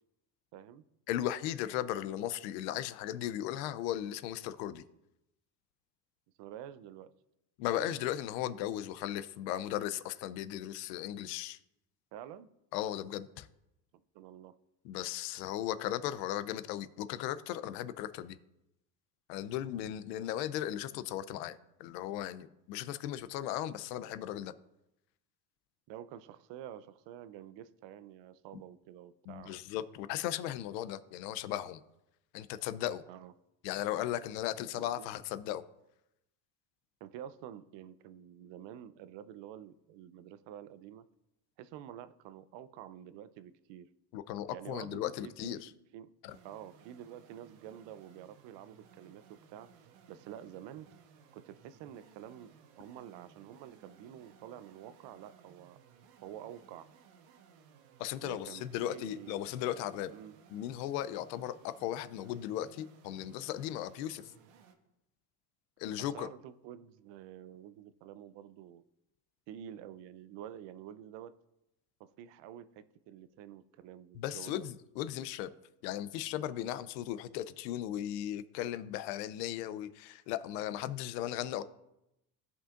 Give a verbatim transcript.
فاهم. الوحيد الرابر اللي مصري اللي عايش الحاجات دي وبيقولها هو اللي اسمه مستر كوردي. بس ما بقاش دلوقتي. ما بقاش دلوقتي ان هو اتجوز وخلف بقى مدرس اصلا بيدي دروس انجلش. فعلا. اه ده بجد. سبحان الله. بس هو كرابر هو رابر جامد قوي، وككاركتر انا بحب الكاركتر دي. انا دول من من النوادر اللي شفته اتصورت معاه، اللي هو يعني بشوف ناس كتير مش بتصور معاهم، بس انا بحب الراجل ده. ده هو كان شخصية شخصية جنجستها يعني، عصابة وكده وبتاع. بالظبط، وتحس ان هو شبه الموضوع ده، يعني هو شبههم، انت تصدقه. اه. يعني لو قال لك ان انا قتل سبعه فهتصدقه. كان في اصلا يعني كان زمان الراب اللي هو المدرسة بقى القديمة، تحس هم لا كانوا اوقع من دلوقتي بكتير. وكانوا يعني اقوى من برضو دلوقتي في في بكتير. في اه في دلوقتي ناس جامدة وبيعرفوا يلعبوا بالكلمات وبتاع. بس لا زمان كنت تحس ان الكلام هم اللي عشان هم اللي كاتبينه وطالع من واقع، لا هو هو اوقع. اصل انت لو يعني بصيت كان دلوقتي في. لو بصيت دلوقتي على الراب، مم. مين هو يعتبر اقوى واحد موجود دلوقتي؟ هو من المدرسه القديمه، ابي يوسف، بس انا الجوكر. بشوف ويجز. ويجز كلامه برضو تقيل قوي يعني الواد، يعني ويجز دوت فصيح قوي في حتة اللسان والكلام بس والجو ده. ويجز ويجز مش راب، يعني مفيش رابر بينعم صوته ويحط اتيتيون ويتكلم بحنية وي... لا، ما ما حدش زمان غنى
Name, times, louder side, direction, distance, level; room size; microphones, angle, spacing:
voice 1, 0.5-0.8 6.4-7.1 12.1-12.5 14.1-14.6 25.9-29.6 33.1-33.3 34.7-35.1 37.0-41.1 41.6-43.9 44.5-45.6 45.9-46.1 46.4-49.7 50.1-50.9 51.3-55.8 56.2-56.9 58.2-59.4 60.1-60.3 66.1-68.8 69.5-71.3 72.0-74.7, right 10 dB, 60° right, 0.6 m, -48 dB
voice 2, 1.1-4.8 7.6-11.6 12.7-13.5 14.8-18.4 19.3-24.5 29.3-31.8 32.3-33.0 33.6-35.6 44.1-45.7 46.2-46.4 58.0-60.1 60.5-64.2 65.8-66.3 74.2-75.5 75.8-81.6, left 12 dB, 90° left, 0.6 m, -37 dB
sound 1, 46.3-64.7, right 7 dB, 80° right, 1.2 m, -61 dB
14.5 x 5.5 x 2.5 m
supercardioid pair, 100°, 49 cm